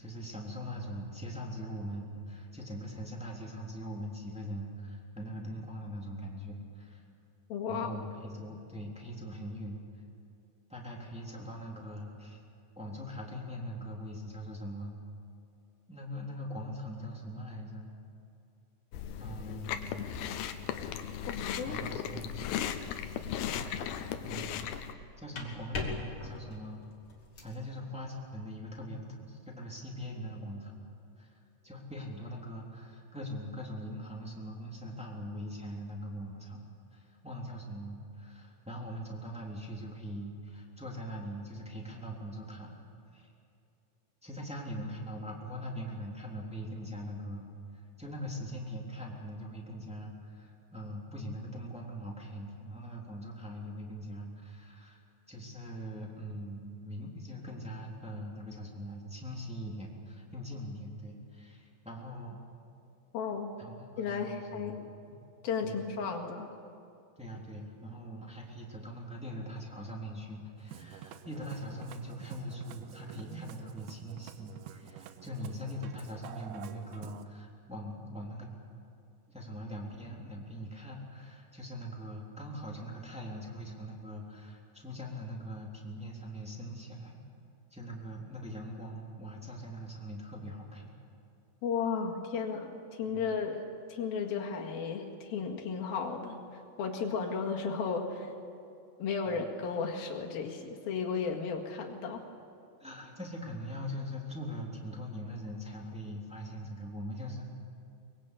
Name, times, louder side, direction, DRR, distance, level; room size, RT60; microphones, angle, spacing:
voice 1, 0.0-7.0 7.7-9.8 10.7-12.4 12.7-14.9 15.9-17.9 19.2-20.1 21.6-22.3 24.2-24.5 25.2-26.8 27.4-30.9 31.2-36.6 36.9-42.8 43.1-43.3 44.2-47.5 47.7-55.0 55.3-62.4 63.6-65.2 65.6-65.8 67.2-78.5 79.3-87.2 87.7-90.9 93.1-93.3 99.2-99.4 102.8-107.4, equal, ahead, -2 dB, 2.9 m, -42 dB
voice 2, 7.5-7.9 21.3-21.8 63.1-63.5 64.0-64.8 65.4-66.5 91.6-93.6 93.9-98.3 99.0-102.3, left 5 dB, 70° left, 1 dB, 3.7 m, -34 dB
Chewing mastication, 18.9-24.9, left 9 dB, 85° left, 2.9 m, -37 dB
sound 1, 25.0-27.6, left 3 dB, 35° left, 3.0 m, -41 dB
Musical instrument, 70.6-77.3, right 10 dB, 80° right, 2.8 m, -48 dB
23.5 x 22.0 x 8.5 m, 2.6 s
omnidirectional pair, 4.5 m